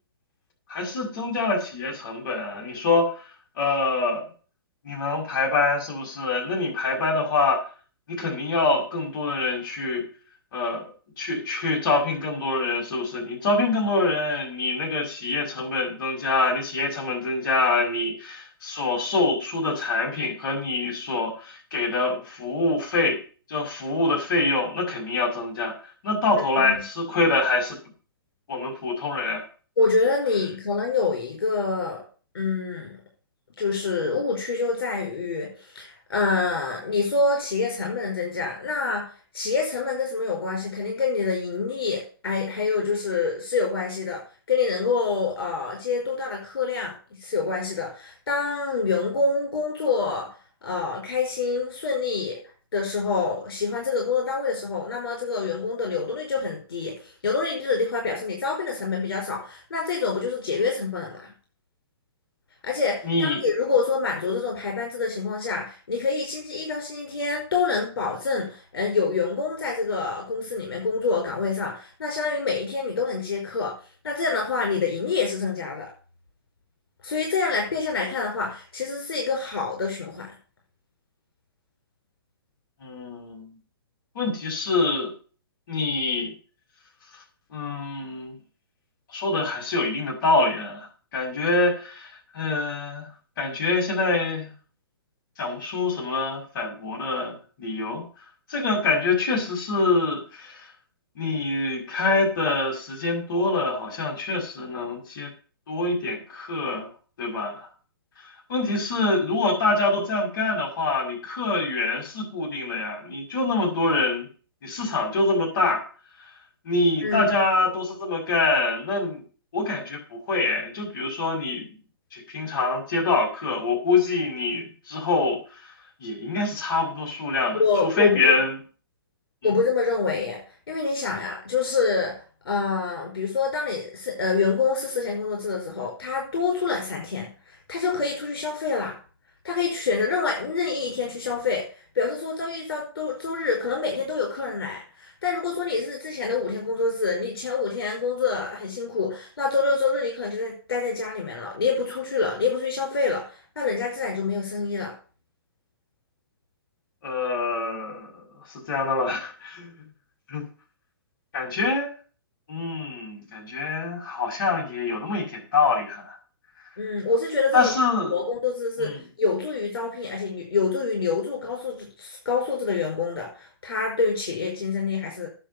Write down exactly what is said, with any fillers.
还是增加了企业成本啊。你说，呃，你能排班是不是？那你排班的话，你肯定要更多的人去，呃，去去招聘更多的人，是不是？你招聘更多的人，你那个企业成本增加，你企业成本增加，你所售出的产品和你所给的服务费，就服务的费用，那肯定要增加。那到头来吃亏的还是我们普通人。我觉得你可能有一个，嗯，就是误区就在于，呃，你说企业成本增加，那企业成本跟什么有关系？肯定跟你的盈利，还还有就是是有关系的，跟你能够呃接多大的客量是有关系的。当员工工作呃开心顺利的时候，喜欢这个工作单位的时候，那么这个员工的流动率就很低，流动率低的地方表示你招聘的成本比较少，那这种不就是节约成本了吗？而且，当你你如果说满足这种排班制的情况下，你可以星期一到星期天都能保证，嗯、有员工在这个公司里面工作岗位上，那相当于每一天你都能接客，那这样的话，你的盈利也是增加的。所以这样来变相来看的话，其实是一个好的循环。嗯，问题是你嗯说的还是有一定的道理的，感觉嗯、感觉现在讲不出什么反驳的理由。这个感觉确实是你开的时间多了，好像确实能接多一点课，对吧？问题是，如果大家都这样干的话，你客源是固定的呀，你就那么多人，你市场就这么大，你大嗯。家都是这么干，那我感觉不会诶。就比如说你平常接多少课，我估计你之后也应该是差不多数量的，除非别我我人，嗯我不这么认为耶，因为你想呀，就是呃，比如说，当你是呃员工是四天工作制的时候，他多出来三天，他就可以出去消费了，他可以选择任外任意一天去消费，比方说周一到周周日，可能每天都有客人来。但如果说你是之前的五天工作制，你前五天工作很辛苦，那周六周日你可能就在待在家里面了，你也不出去了，你也不出去消费了，那人家自然就没有生意了。呃是这样的吗？感觉，嗯，感觉好像也有那么一点道理哈。嗯，我是觉得这但是，种灵活工作制是嗯，有助于招聘，而且有有助于留住高素质高素质的员工的，它对企业竞争力还是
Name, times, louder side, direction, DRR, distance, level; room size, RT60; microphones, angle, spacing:
voice 1, 0.7-3.1 3.6-4.3 4.8-7.6 8.1-10.0 10.5-10.8 11.2-23.2 23.5-25.7 26.0-27.8 28.5-29.4 63.0-63.5 82.8-83.5 84.1-85.1 85.7-86.3 87.5-88.4 89.1-93.1 93.4-94.5 95.4-98.0 98.5-100.7 101.2-105.3 105.7-106.9 107.2-107.7 108.5-114.3 114.6-115.8 116.6-119.2 119.5-121.8 122.1-125.4 126.0-127.6 128.0-128.5 157.0-158.2 158.5-159.7 160.3-160.4 161.3-161.9 162.5-166.2 167.5-168.2 168.8-168.9, left 3 dB, 55° left, 1 dB, 6.2 m, -25 dB
voice 2, 29.8-32.0 32.3-33.0 33.6-39.1 39.3-44.2 44.5-50.3 50.6-52.4 52.7-61.3 62.6-73.8 74.0-75.9 77.0-80.3 117.0-117.4 127.5-128.2 129.4-130.4 130.7-139.0 139.4-141.7 142.0-154.9 166.8-167.7 168.1-175.3, left 4 dB, 75° left, 0 dB, 5.2 m, -26 dB
10.0 x 7.4 x 8.6 m, 0.39 s
hypercardioid pair, 130°, 13 cm